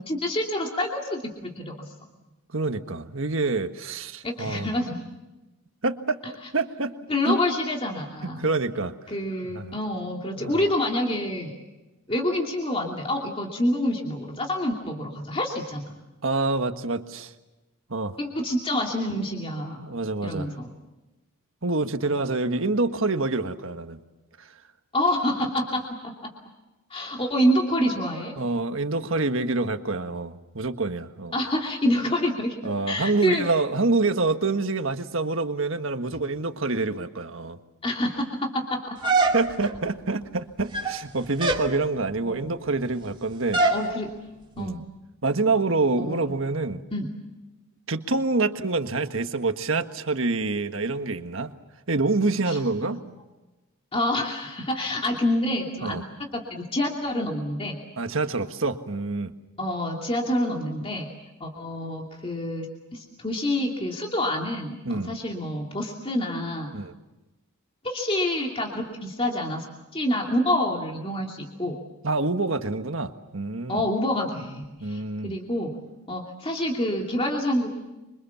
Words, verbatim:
진짜 실제로 쌀국수 집을 데려갔어. 그러니까 이게 아, 약간 그런 글로벌 시대잖아. 그러니까 그, 아, 어, 그렇지. 우리도 만약에 외국인 친구 왔는데, 어, 이거 중국 음식 먹으러, 짜장면 먹으러 가자. 할 수 있잖아. 아, 맞지, 맞지. 어, 이거 진짜 맛있는 음식이야. 맞아, 맞아. 이러면서. 한국 음식 데려가서 여기 인도 커리 먹이러 갈 거야, 나는. 어, 어, 인도 커리 좋아해? 어, 인도 커리 먹이러 갈 거야. 어, 무조건이야. 어. 인도 커리 여기. 어, 그, 한국에서, 한국에서 어떤 음식이 맛있어 물어보면은 나는 무조건 인도 커리 데리고 갈 거야. 어. 뭐 비빔밥 이런 거 아니고 인도 커리 데리고 갈 건데, 어, 그래. 음. 어, 마지막으로 어, 물어보면은 응. 교통 같은 건 잘 돼 있어? 뭐 지하철이나 이런 게 있나? 이게 너무 무시하는 건가? 어, 아, 근데 좀 어. 안타깝게도 지하철은 없는데, 아, 지하철 없어? 음, 어, 지하철은 없는데, 어, 그, 도시, 그 수도 안은 어, 음, 사실 뭐 버스나 음. 택시가 그렇게 비싸지 않아서 택시나 우버를 이용할 수 있고, 아, 우버가 되는구나. 어, 음, 우버가 돼. 음, 그리고, 어, 사실 그 개발도상국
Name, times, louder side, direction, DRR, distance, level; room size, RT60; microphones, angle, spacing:
voice 1, 0.0-1.9 4.2-5.0 7.1-8.5 9.1-11.5 12.1-15.9 18.2-19.9 20.2-20.7 22.0-22.1 24.9-26.1 26.9-28.3 31.3-33.5 37.8-39.0 42.2-42.5 43.7-44.1 44.6-44.8 46.0-46.2 46.9-47.1 52.5-53.0 53.9-56.0 56.3-57.8 59.6-61.1 61.4-62.7 62.9-66.7 67.8-69.6 69.9-71.8 73.7-75.7 76.1-77.7, left 1 dB, 25° left, 0 dB, 2.7 m, -27 dB
voice 2, 2.5-4.7 5.8-6.9 7.2-7.4 8.4-8.9 9.5-9.7 10.4-10.6 16.2-17.3 17.9-18.2 19.8-20.5 21.6-24.0 24.4-24.5 28.4-31.3 32.6-37.6 39.3-43.6 44.6-44.8 45.2-46.8 47.9-51.5 51.9-53.0 55.8-56.0 58.0-59.3 64.8-65.1 66.7-66.9 72.0-73.8 74.8-75.4, right 3 dB, 60° right, 7 dB, 1.6 m, -26 dB
sound 1, 39.0-39.8 40.6-41.0 41.4-41.7 43.5-43.9, right 3 dB, 20° right, 2.8 m, -23 dB
27.5 x 25.0 x 7.2 m, 1.1 s
head